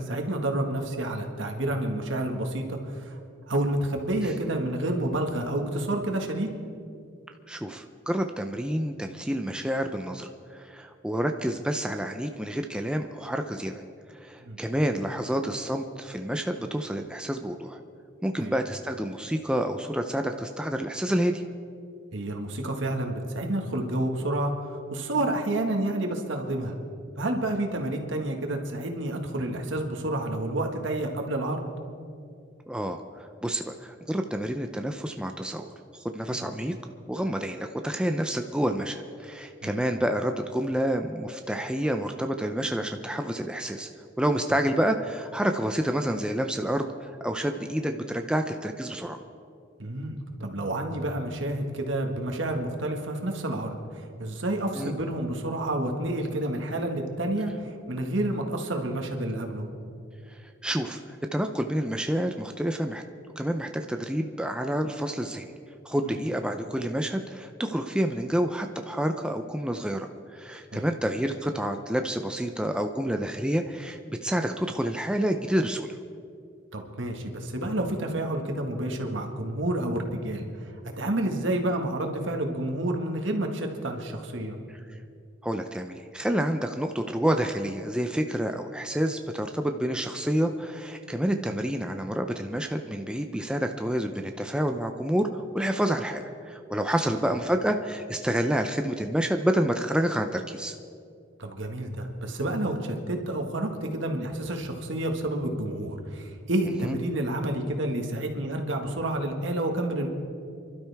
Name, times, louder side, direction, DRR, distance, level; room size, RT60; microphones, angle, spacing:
voice 1, 0.0-3.2 3.5-6.5 14.4-14.6 18.4-18.5 22.1-26.8 27.2-31.7 36.3-36.5 39.6-39.8 49.8-59.7 66.0-66.1 70.7-70.9 76.7-84.6 101.4-110.1, right 1 dB, 70° right, 3 dB, 1.7 m, -29 dB
voice 2, 7.5-13.8 14.1-17.8 18.2-21.4 32.7-36.7 37.1-43.9 44.2-49.2 54.8-55.0 60.3-61.0 61.3-63.0 63.4-65.5 65.8-75.9 85.4-100.7 106.8-107.0, equal, 5° right, 5 dB, 0.5 m, -28 dB
28.0 x 12.0 x 3.5 m, 2.4 s
head